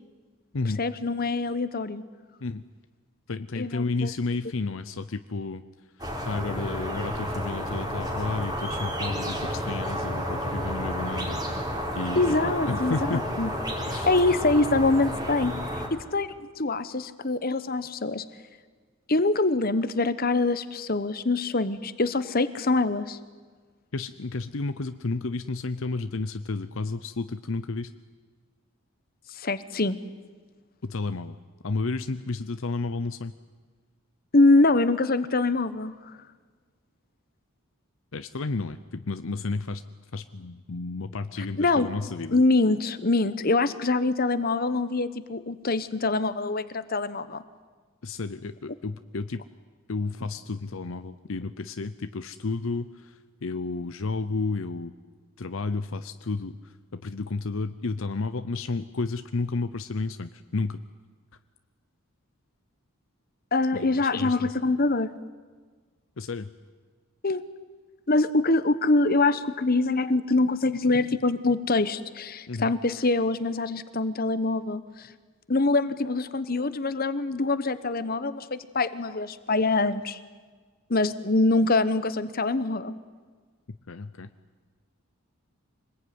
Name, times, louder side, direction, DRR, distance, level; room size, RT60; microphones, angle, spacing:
voice 1, 0.8-2.0 3.6-4.1 12.2-13.0 13.4-13.5 14.1-15.5 15.9-18.2 19.1-23.2 29.4-30.0 34.3-35.9 41.6-41.9 42.3-47.4 63.5-65.1 67.2-67.4 68.1-75.1 75.5-80.2 80.9-82.9, left 3 dB, 45° left, 13 dB, 1.1 m, -24 dB
voice 2, 3.3-5.6 6.2-13.2 13.9-14.1 23.9-27.9 30.8-31.4 31.6-33.3 38.1-39.8 40.1-42.4 48.0-49.4 49.9-54.9 55.4-60.8 63.7-64.5 66.2-66.5 72.5-72.7 83.9-84.3, left 3 dB, 65° left, 11 dB, 0.7 m, -32 dB
sound 1, 6.0-15.9, equal, 20° right, 4.2 m, -31 dB
25.0 x 20.5 x 9.6 m, 1.5 s
head